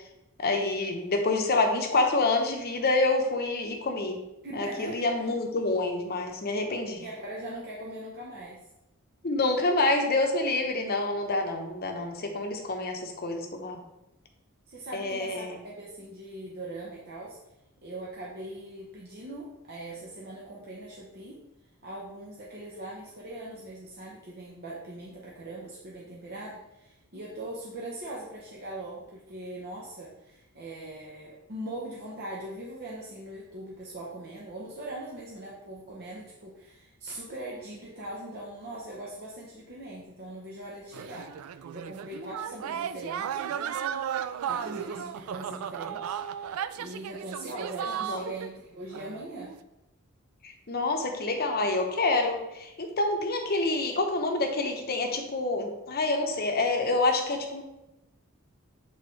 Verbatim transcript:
Aí, depois de, sei lá, vinte e quatro anos de vida, eu fui e comi. Aquilo ia muito ruim demais, me E arrependi. agora já não quer comer nunca mais. Nunca mais, Deus me livre. Não, não dá não, não dá não. Não sei como eles comem essas coisas por lá. Você sabe que nessa É... vibe assim de dorama e tal, eu acabei pedindo, eh, essa semana eu comprei na Shopee alguns daqueles lamens coreanos mesmo, sabe? Que vem ba- pimenta pra caramba, super bem temperado. E eu tô super ansiosa pra chegar logo, porque, nossa, é, morro de vontade. Eu vivo vendo assim no YouTube o pessoal comendo, ou nos doramas mesmo, né? O povo comendo, tipo, super ardido e tal. Então, nossa, eu gosto bastante de pimenta, então eu não vejo a hora de chegar. Já comprei quatro sabores Ouais, j'ai diferentes hâte de já. Inclusive gosto. duas substâncias diferentes. Va me chercher E já tô quelque chose ansiosa pra que suivant. jogue entre hoje e amanhã. Nossa, que legal. Ai, eu quero. Então, tem aquele. Qual que é o nome daquele que tem? É tipo. Ai, eu não sei. É, eu acho que é tipo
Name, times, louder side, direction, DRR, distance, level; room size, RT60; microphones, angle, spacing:
voice 1, 0.4-4.2 4.5-7.0 9.2-13.8 14.9-15.6 48.1-48.3 50.4-57.6, left 2 dB, 45° left, 4 dB, 0.8 m, -27 dB
voice 2, 4.4-5.0 7.0-8.7 14.7-17.4 17.8-21.4 21.8-41.3 41.7-43.5 44.5-49.6, right 1 dB, 50° right, -4 dB, 0.8 m, -41 dB
sound 1, 40.9-48.6 48.9-49.6, right 8 dB, 80° right, 0.3 m, -35 dB
7.9 x 3.8 x 3.1 m, 0.93 s
head